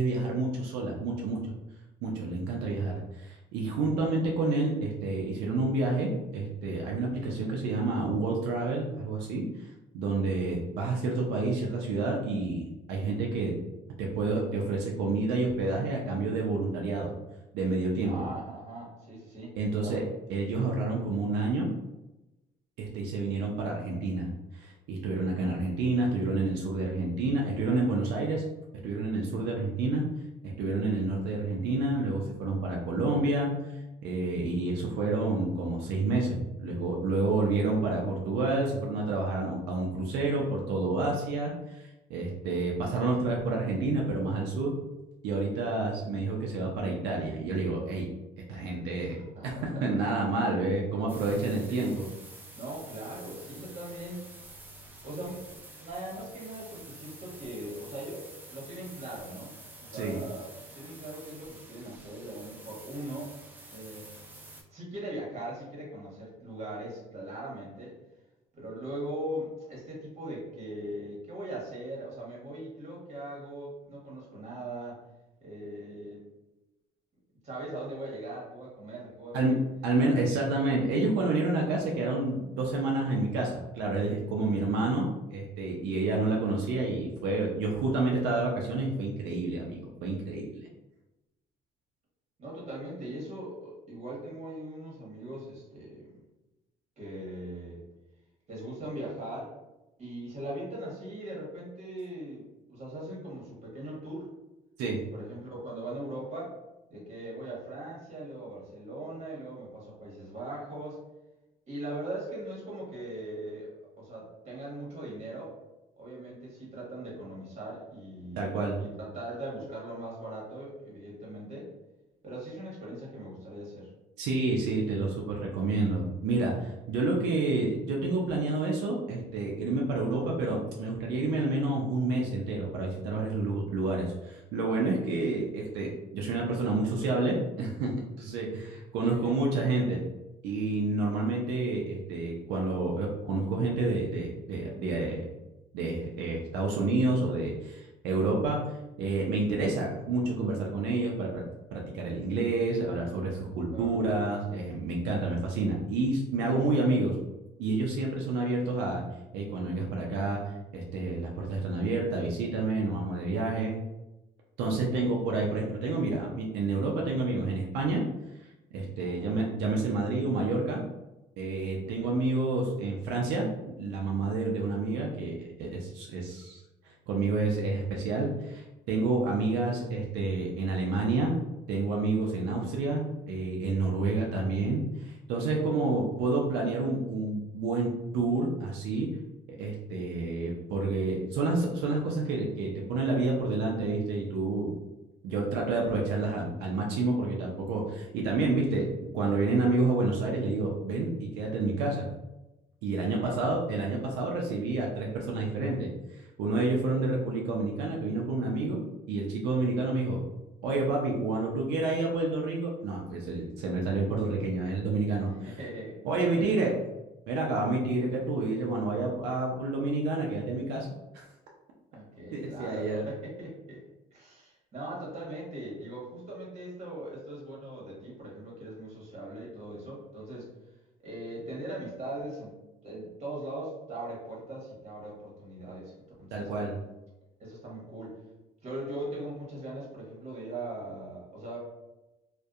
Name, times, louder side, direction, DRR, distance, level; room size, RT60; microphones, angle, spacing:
voice 1, 0.0-1.4 2.0-12.6 12.9-13.6 14.0-17.1 17.5-18.1 19.6-20.0 20.3-21.7 22.8-28.4 28.8-30.0 30.4-44.7 45.2-48.1 48.5-52.1 59.9-60.2 79.3-79.6 79.8-90.7 104.8-105.0 118.4-118.8 124.2-137.9 138.2-140.0 140.4-145.2 145.7-151.4 151.7-157.2 157.6-159.0 159.3-163.8 164.6-168.0 168.4-168.5 168.7-170.8 171.4-181.3 181.7-189.1 189.5-194.7 195.2-198.9 199.1-201.1 201.4-202.1 202.8-208.8 209.1-210.2 210.6-215.6 216.0-216.7 217.3-220.9 221.1-221.3 222.3-223.1 236.3-236.8, right 3 dB, 90° right, -1 dB, 0.4 m, -29 dB
voice 2, 18.1-19.5 19.8-20.0 49.0-49.9 51.7-51.9 52.5-54.2 55.0-55.5 55.8-59.5 59.8-60.5 60.7-63.3 63.7-64.1 64.7-67.9 68.5-75.0 75.4-76.2 77.4-79.5 92.4-96.2 97.0-97.8 98.5-99.5 100.0-102.4 102.7-104.3 105.1-106.5 106.9-111.0 111.7-113.7 114.0-115.5 116.0-121.7 122.2-123.9 139.1-139.3 153.7-154.0 169.0-169.4 171.8-172.1 179.6-179.9 198.6-198.8 199.1-199.3 203.1-203.6 215.4-216.0 216.3-216.5 221.9-223.8 224.1-230.5 231.0-232.5 232.8-235.9 236.2-236.5 237.4-238.2 238.6-241.6, right 1 dB, 40° right, -4 dB, 1.2 m, -40 dB
sound 1, 51.1-64.6, right 2 dB, 10° right, 0.4 m, -49 dB
2.6 x 2.1 x 2.3 m, 0.98 s
cardioid pair, 110°, 17 cm